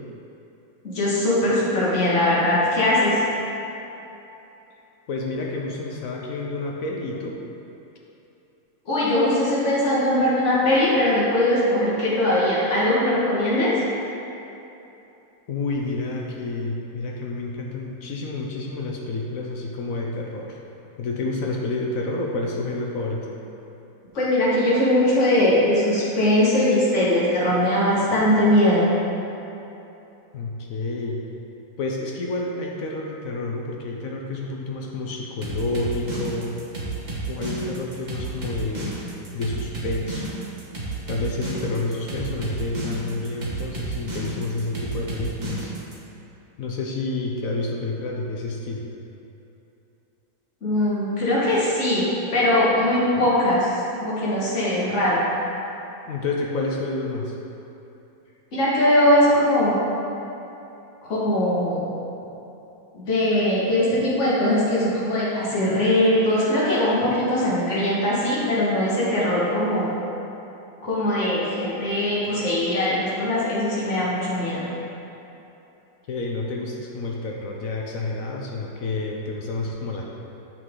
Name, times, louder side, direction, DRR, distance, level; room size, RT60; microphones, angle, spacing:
voice 1, 0.8-3.2 8.9-13.7 24.1-28.9 50.6-53.7 54.0-55.2 58.5-59.7 61.0-61.9 62.9-69.9 70.8-74.6, left 1 dB, 40° left, -7 dB, 1.8 m, -21 dB
voice 2, 5.1-7.4 15.5-20.6 21.0-23.2 30.3-31.2 31.8-36.5 37.3-39.0 39.3-40.3 41.1-45.7 46.6-48.9 56.1-57.4 76.1-80.0, left 2 dB, 65° left, -1 dB, 0.8 m, -29 dB
sound 1, 35.4-46.0, right 2 dB, 25° right, 1.2 m, -31 dB
7.5 x 6.1 x 3.7 m, 3.0 s
omnidirectional pair, 2.1 m